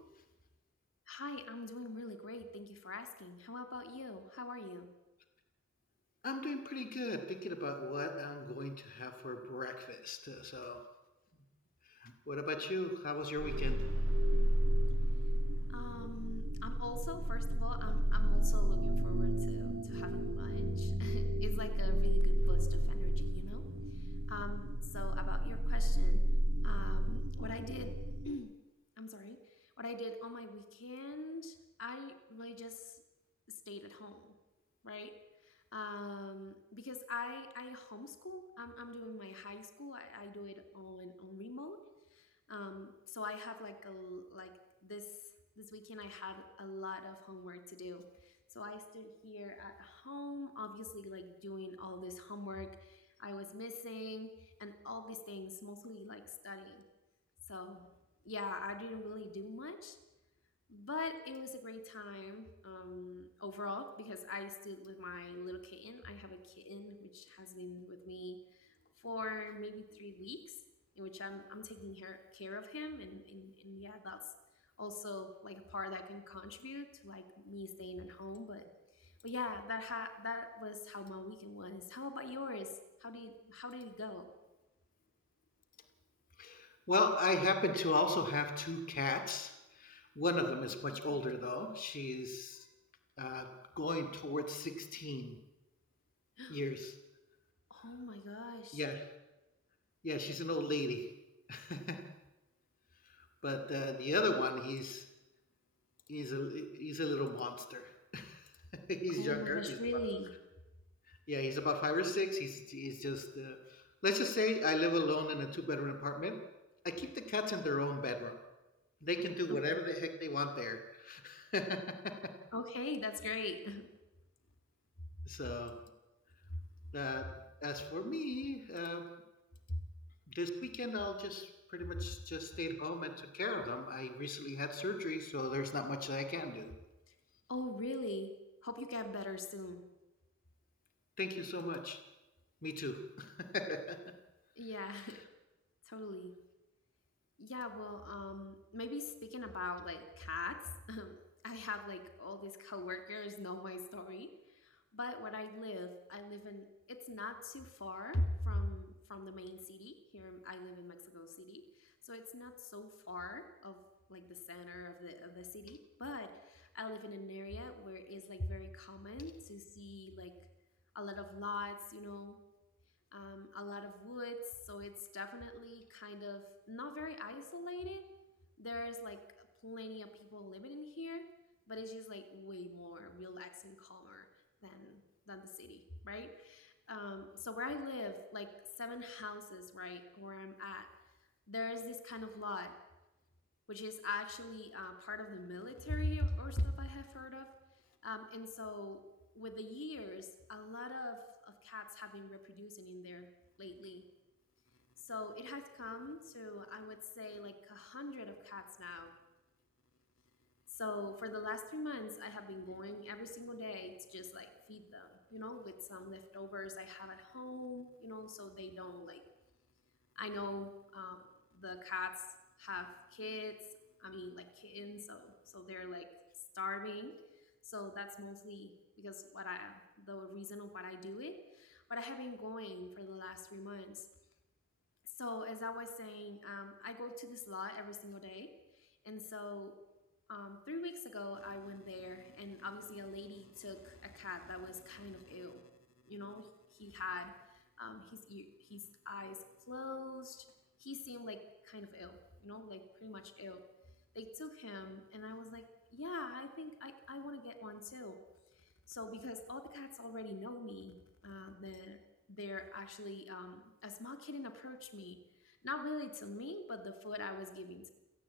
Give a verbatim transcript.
Hi, I'm doing really great. Thank you for asking. How about you? How are you? I'm doing pretty good, thinking about what I'm going to have for breakfast. Uh, So, what about you? How was your weekend? Um, I'm also, first of all, I'm I'm also looking forward to to having lunch. It's like a really good boost of energy, you know? Um, so about your question, um, what I did, I'm sorry, what I did on my weekend, I really just stayed at home, right? Um, because I I homeschool. I'm I'm doing my high school. I, I do it on on remote. Um, so I have like a like this this weekend I had a lot of homework to do. So I stood here at home, obviously like doing all this homework I was missing and all these things, mostly like studying. So yeah, I didn't really do much, but it was a great time um, overall because I stood with my little kitten. I have a kitten which has been with me for maybe three weeks, in which I'm, I'm taking care, care of him. And, and, and yeah, that's also like a part that can contribute to like me staying at home. But but yeah, that ha- that was how my weekend was. How about yours? How did how did it go? Well, I happen to also have two cats. One of them is much older, though. She's uh, going towards sixteen years. Oh my gosh. Yeah, yeah, she's an old lady. But uh, the other one, he's he's a he's a little monster. He's Oh my younger. gosh, He's about really? Yeah, he's about five or six. He's he's just uh, let's just say I live alone in a two bedroom apartment. I keep the cats in their own bedroom. They can do whatever the heck they want there. Okay, that's great. So uh, as for me, um, this weekend I'll just pretty much just stayed home and took care of them. I recently had surgery, so there's not much that I can do. Oh, really? Hope you get better soon. Thank you so much. Me too. Yeah, totally. Yeah, well, um, maybe speaking about like cats, I have like all these coworkers know my story. But where I live, I live in it's not too far from from the main city. Here I live in Mexico City. So it's not so far of like the center of the of the city, but I live in an area where it's like very common to see like a lot of lots, you know, um, a lot of woods. So it's definitely kind of not very isolated. There's like plenty of people living in here, but it's just like way more relaxing, calmer than than the city, right? Um, so where I live, like seven houses, right, where I'm at, there is this kind of lot which is actually uh, part of the military or, or stuff I have heard of. Um, and so with the years, a lot of, of cats have been reproducing in there lately. So it has come to, I would say, like a hundred of cats now. So for the last three months, I have been going every single day to just like feed them, you know, with some leftovers I have at home, you know, so they don't like I know um, the cats have kids. I mean, like kittens, so so they're like starving. So that's mostly because what I the reason of what I do it. But I have been going for the last three months. So as I was saying, um, I go to this lot every single day, and so um, three weeks ago I went there, and obviously a lady took a cat that was kind of ill. You know, he had um, his ear, his eyes closed. He seemed like kind of ill. You know, like pretty much ill. They took him, and I was like, yeah, I think I, I want to get one too. So because all the cats already know me, uh, then they're actually um, a small kitten approached me, not really to me, but the food I was giving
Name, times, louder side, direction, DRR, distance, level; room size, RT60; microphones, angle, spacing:
voice 1, 1.1-4.9 15.7-23.6 23.9-26.3 26.6-28.0 28.2-28.5 29.0-32.9 33.5-34.4 34.8-35.1 35.4-41.8 42.1-44.5 44.8-45.1 45.6-56.8 57.5-57.9 58.2-60.0 60.7-70.4 71.0-74.2 74.8-78.7 78.9-82.7 83.0-84.3 90.9-91.2 96.4-96.6 97.7-98.8 109.2-110.3 119.5-119.6 122.5-123.9 126.5-126.6 129.7-129.8 131.9-132.1 137.5-138.4 138.6-139.8 144.6-145.2 145.9-146.3 147.4-163.8 164.1-170.3 170.9-172.4 173.1-178.0 178.6-181.3 181.7-184.3 184.6-188.5 188.8-190.9 191.5-192.7 193.7-197.5 198.0-199.0 199.3-203.3 203.6-204.1 205.1-209.1 210.8-219.2 220.2-221.3 221.5-222.2 222.6-223.5 224.0-226.1 226.5-227.1 227.7-234.0 235.2-238.5 238.8-239.7 240.3-245.7 246.0-249.4 249.7-250.5 250.8-253.6 254.1-255.6 255.9-258.2 258.6-261.0 261.2-262.0 262.3-265.2 265.4-267.9, left 2 dB, 85° left, 8 dB, 2.6 m, -44 dB
voice 2, 6.2-10.8 12.0-13.8 86.4-92.7 93.2-93.5 93.8-95.4 96.5-97.0 98.7-99.0 100.0-101.1 101.5-102.0 103.2-105.0 106.1-109.8 111.1-116.4 116.8-118.4 119.0-122.1 125.3-125.7 126.9-127.2 127.6-129.0 130.3-136.7 141.2-142.0 142.6-144.0, left 2 dB, 45° left, 8 dB, 2.4 m, -37 dB
sound 1, 13.4-28.3, equal, 90° right, 2.0 m, -31 dB
29.0 x 17.5 x 8.6 m, 1.0 s
head